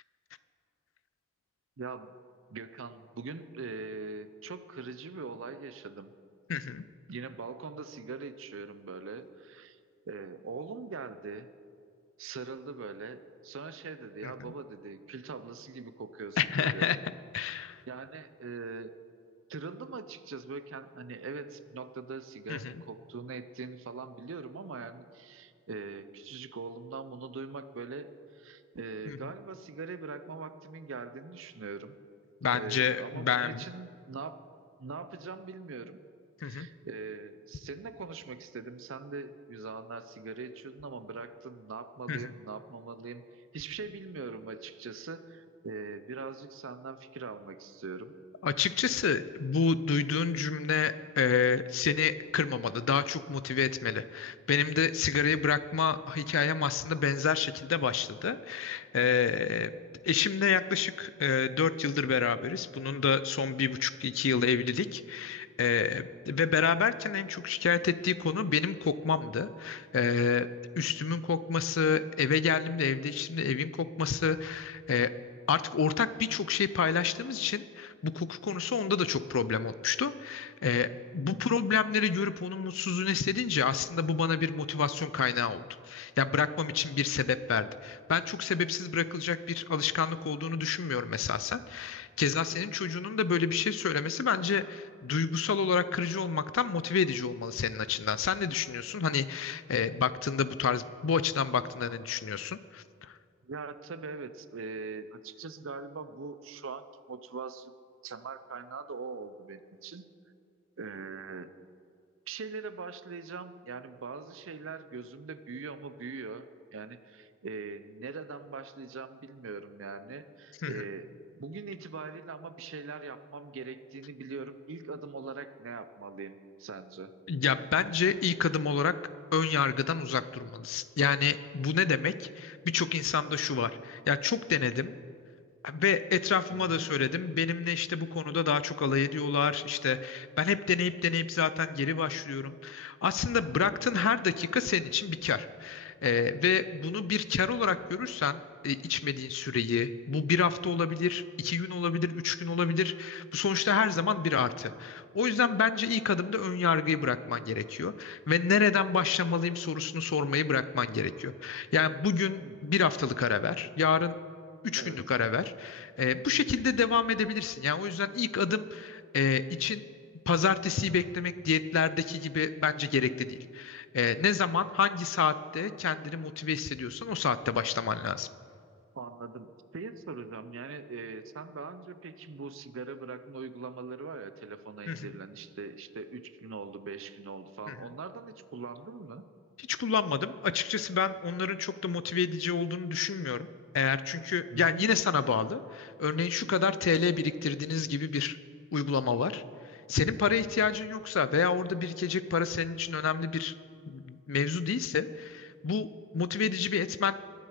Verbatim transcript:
Ya Gökhan, bugün eee, çok kırıcı bir olay yaşadım. Hı hı. Yine balkonda sigara içiyorum böyle. Eee, oğlum geldi, sarıldı böyle. Sonra şey dedi, Hı ya hı. baba dedi, kül tablası gibi kokuyorsun dedi. Yani eee kırıldım açıkçası böyle kend- hani evet bir noktada Hı sigaranın hı. koktuğunu ettiğini falan biliyorum ama yani eee, küçücük oğlumdan bunu duymak böyle eee, Hı hı. galiba sigarayı bırakma vaktimin geldiğini düşünüyorum. Ee, Bence ama bunun ben için ne yap ne yapacağım bilmiyorum. Hı hı. Ee, seninle konuşmak istedim. Sen de bir zamanlar sigara içiyordun ama bıraktın. Ne Hı hı. yapmalıyım, ne yapmamalıyım? Hiçbir şey bilmiyorum açıkçası. Ee, birazcık senden fikir almak istiyorum. Açıkçası bu duyduğun cümle e, seni kırmamalı, daha çok motive etmeli. Benim de sigarayı bırakma hikayem aslında benzer şekilde başladı. E, Eşimle yaklaşık e, dört yıldır beraberiz. Bunun da son bir buçuk iki yıl evlilik. E, Ve beraberken en çok şikayet ettiği konu benim kokmamdı. E, Üstümün kokması, eve geldiğimde, evde içtiğimde evin kokması. E, Artık ortak birçok şey paylaştığımız için bu koku konusu onda da çok problem olmuştu. Ee, bu problemleri görüp onun mutsuzluğunu hissedince aslında bu bana bir motivasyon kaynağı oldu. Ya bırakmam için bir sebep verdi. Ben çok sebepsiz bırakılacak bir alışkanlık olduğunu düşünmüyorum esasen. Keza senin çocuğunun da böyle bir şey söylemesi bence duygusal olarak kırıcı olmaktan motive edici olmalı senin açından. Sen ne düşünüyorsun? Hani e, baktığında bu tarz, bu açıdan baktığında ne düşünüyorsun? Ya tabii evet. Ee, açıkçası galiba bu şu anki motivasyon temel kaynağı da o oldu benim için. Ee, Bir şeylere başlayacağım. Yani bazı şeyler gözümde büyüyor mu büyüyor. Yani e, nereden başlayacağım bilmiyorum yani. Hı hı. E, bugün itibariyle ama bir şeyler yapmam gerektiğini biliyorum. İlk adım olarak ne yapmalıyım sence? Ya bence ilk adım olarak ön yargıdan uzak durmalısın. Yani bu ne demek? Birçok insanda şu var. Ya çok denedim ve Hı etrafıma da hı. söyledim. Benimle işte bu konuda daha çok alay ediyorlar. İşte ben hep deneyip deneyip zaten geri başlıyorum. Aslında bıraktığın her dakika senin için bir kar. Ee, ve bunu bir kar olarak görürsen e, içmediğin süreyi, bu bir hafta olabilir, iki gün olabilir, üç gün olabilir. Bu sonuçta her zaman bir artı. O yüzden bence ilk adımda ön yargıyı bırakman gerekiyor. Ve nereden başlamalıyım sorusunu sormayı bırakman gerekiyor. Yani bugün bir haftalık ara ver, yarın üç günlük Evet. ara ver. Ee, bu şekilde devam edebilirsin. Yani o yüzden ilk adım e, için pazartesiyi beklemek diyetlerdeki gibi bence gerekli değil. Ee, ne zaman, hangi saatte kendini motive hissediyorsan o saatte başlaman lazım. Anladım. Şeyi soracağım yani e, sen daha önce peki bu sigara bırakma uygulamaları var ya telefona Hı hı, indirilen işte işte üç gün oldu beş gün oldu hı falan hı. onlardan hiç kullandın mı? Hiç kullanmadım. Açıkçası ben onların çok da motive edici olduğunu düşünmüyorum. Eğer çünkü Hı yani hı. yine sana bağlı. Örneğin şu kadar T L biriktirdiğiniz gibi bir uygulama var. Senin para ihtiyacın yoksa veya orada birikecek para senin için önemli bir mevzu değilse bu motive edici bir etmen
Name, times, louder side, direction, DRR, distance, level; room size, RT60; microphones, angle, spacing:
voice 1, 1.8-2.1 2.5-6.1 7.1-9.8 10.1-11.5 12.2-16.9 17.9-18.9 19.5-28.1 28.3-32.0 32.5-34.4 34.8-36.0 36.4-48.1 59.4-59.7 81.3-81.6 103.4-107.7 108.0-110.0 110.8-111.5 112.3-116.5 116.7-121.1 121.4-127.1 136.5-136.9 162.4-162.6 164.8-165.0 178.9-189.2 194.5-194.9, right 4 dB, 85° right, 13 dB, 0.6 m, -42 dB
voice 2, 6.5-6.8 14.2-14.3 16.4-17.0 17.3-17.8 22.5-22.7 29.1-29.2 32.4-33.6 36.4-36.7 42.1-42.2 48.4-59.7 60.0-70.5 70.8-75.1 75.5-102.8 120.6-120.8 127.3-128.9 129.3-134.9 135.6-164.2 164.6-169.8 170.3-178.3 184.9-185.0 187.7-187.8 189.7-193.5 193.7-198.4 198.7-199.4 199.9-203.5 203.9-205.9 206.1-207.1, left 6 dB, 90° left, 16 dB, 0.5 m, -28 dB
21.5 x 7.6 x 5.1 m, 2.3 s
head